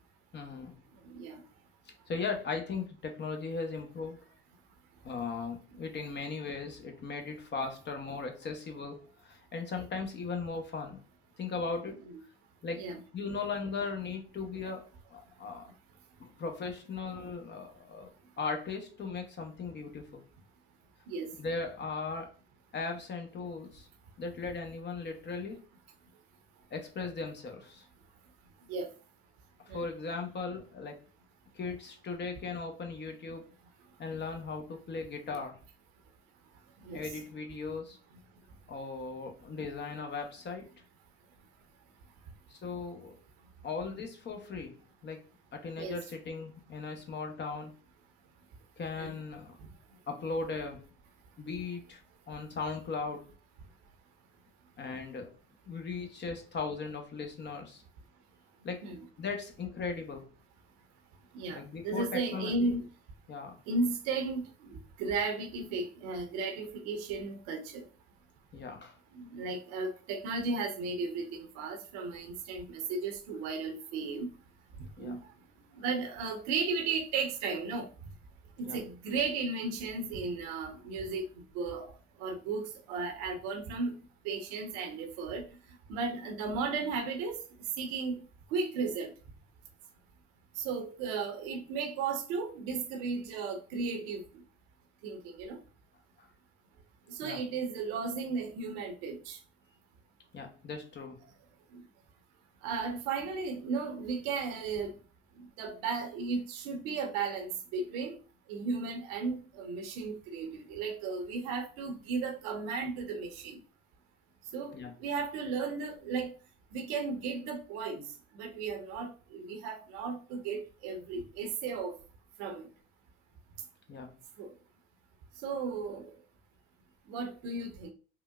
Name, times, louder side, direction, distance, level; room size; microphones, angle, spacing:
voice 1, 0.3-0.9 1.8-4.2 5.0-11.0 11.4-12.0 12.6-12.9 13.1-15.7 16.2-18.1 18.4-20.2 21.4-22.3 22.7-23.9 24.2-25.6 26.7-27.9 29.7-31.0 31.5-33.5 34.0-35.6 36.9-38.0 38.7-40.7 42.5-43.2 43.6-45.3 45.5-47.8 48.8-49.5 50.1-50.9 51.4-52.0 52.3-53.3 54.8-55.4 55.7-57.8 58.6-58.9 59.2-60.3 61.5-62.7 63.3-63.6 68.5-69.0 75.0-75.2 78.6-78.8 96.2-96.3 97.2-97.4 100.3-101.3 114.7-114.9 123.9-124.3, left 4 dB, 35° left, 0.8 m, -38 dB
voice 2, 1.0-1.4 12.1-12.2 12.7-13.0 21.1-21.3 28.7-28.9 29.7-29.8 36.8-37.0 45.7-46.0 49.0-49.1 58.8-59.0 61.3-62.9 63.7-67.8 69.1-74.3 75.0-75.3 75.7-77.9 78.6-81.9 82.2-83.9 84.2-85.4 85.9-87.4 87.8-88.2 88.5-89.1 90.6-94.2 95.0-95.6 97.1-99.4 101.7-101.8 102.6-104.9 105.6-108.2 108.5-113.6 114.5-114.7 115.0-116.3 116.7-118.0 118.3-122.0 122.4-122.7 124.4-124.5 125.4-126.1 127.1-127.9, right 4 dB, 75° right, 0.8 m, -35 dB
3.7 x 2.2 x 2.3 m
hypercardioid pair, 70°, 30 cm